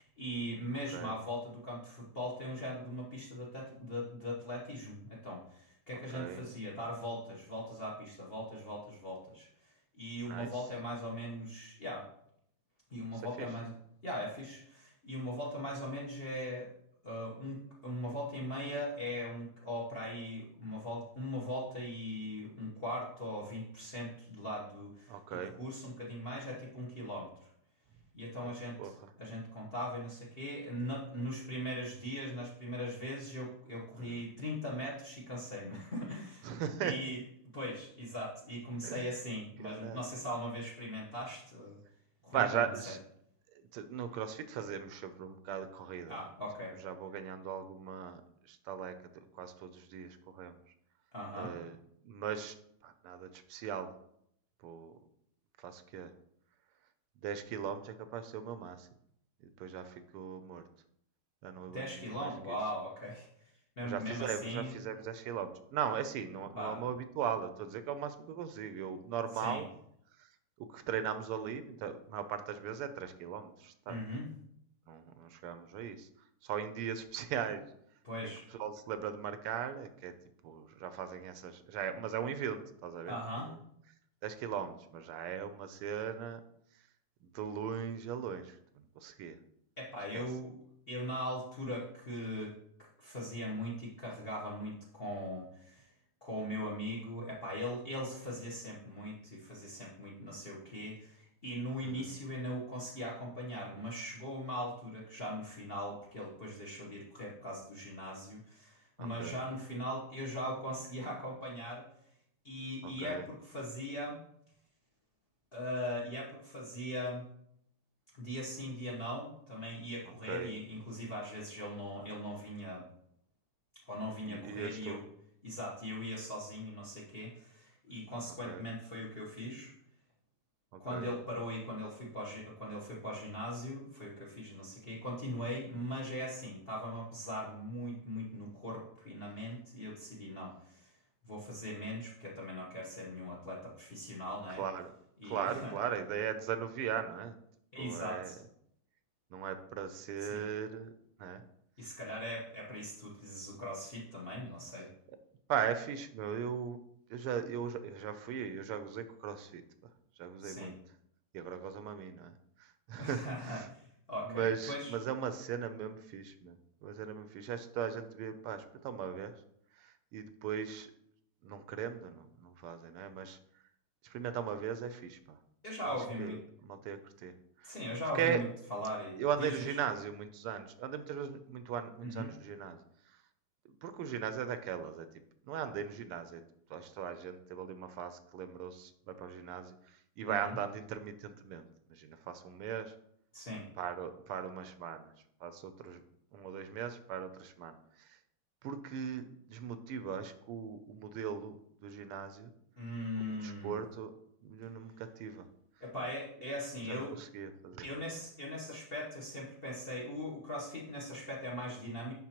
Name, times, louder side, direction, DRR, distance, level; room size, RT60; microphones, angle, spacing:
voice 1, 0.0-12.1 12.9-13.7 14.0-16.7 17.0-25.1 25.6-27.5 28.1-36.5 36.8-37.2 37.5-41.8 42.2-42.7 46.1-46.7 51.1-51.5 61.7-63.3 63.8-64.7 66.6-66.9 69.4-69.6 73.9-74.3 78.0-78.4 83.1-83.5 89.8-90.5 90.9-92.5 93.0-95.9 96.2-111.8 112.4-114.2 115.5-117.2 118.1-122.9 123.9-125.0 125.4-129.7 130.8-140.9 141.2-144.6 145.2-145.7 147.7-148.4 150.3-150.4 151.8-154.9 160.4-160.7 163.0-164.9 175.6-176.4 177.6-178.4 178.7-179.5 182.0-182.3 190.2-190.6 193.3-193.6 202.8-203.8 205.8-207.2 207.8-212.1, equal, 40° left, -3 dB, 0.9 m, -40 dB
voice 2, 25.1-25.5 28.4-28.5 28.8-28.9 34.0-34.2 36.4-37.0 38.8-39.1 39.6-40.0 42.3-43.0 43.7-46.2 46.8-50.6 51.4-51.8 52.0-52.5 52.8-53.9 54.6-54.9 55.6-56.1 57.2-58.9 59.4-60.6 61.4-62.6 63.8-69.7 70.2-70.3 70.6-74.0 74.9-76.1 76.4-77.6 78.2-78.3 78.6-80.1 80.4-83.2 83.5-83.6 84.2-86.4 87.2-89.4 90.1-90.2 101.8-102.1 109.0-109.4 112.8-113.2 120.3-120.5 124.2-125.0 128.5-128.6 130.7-131.1 144.6-144.9 145.2-147.3 147.8-148.3 149.3-150.9 151.2-151.4 155.5-156.8 157.1-159.6 160.2-160.7 161.3-162.3 162.6-163.7 164.2-166.6 166.8-169.4 169.8-170.9 171.4-173.4 174.0-175.4 175.8-177.3 177.6-177.8 178.1-178.4 179.2-182.8 183.8-185.1 185.5-186.4 186.7-192.9 193.8-195.1 195.4-196.0 196.3-198.2 198.6-201.6 201.8-202.5 203.2-204.1 204.4-205.5 206.9-207.9, right 8 dB, 90° right, 11 dB, 1.5 m, -39 dB
10.5 x 3.7 x 2.9 m, 0.71 s
omnidirectional pair, 2.4 m